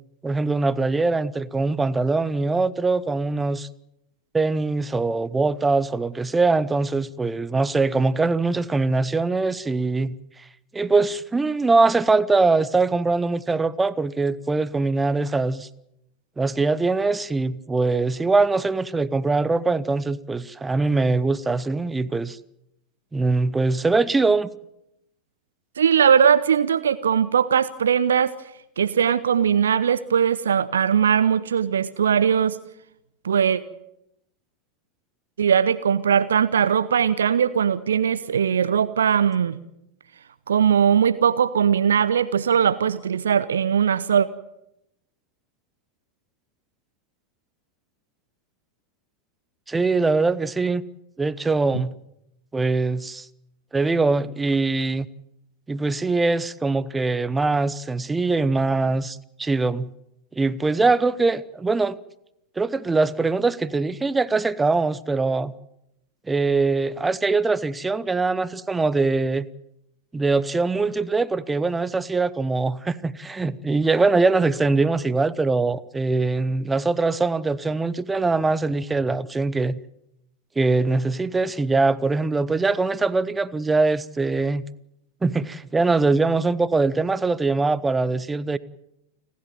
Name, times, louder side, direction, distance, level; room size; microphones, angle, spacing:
voice 1, 0.2-3.7 4.3-10.2 10.7-15.7 16.4-22.4 23.1-24.5 49.7-50.8 51.2-51.9 52.5-53.3 53.7-55.1 55.7-59.9 60.4-62.0 62.6-65.5 66.3-69.5 70.1-79.8 80.6-84.6 85.2-88.6, right 3 dB, 10° right, 0.8 m, -22 dB
voice 2, 25.8-28.3 28.8-32.6 33.2-33.6 35.4-39.6 40.5-44.3, right 8 dB, 65° right, 0.8 m, -20 dB
30.0 x 11.5 x 9.1 m
figure-of-eight pair, 90°, 0 cm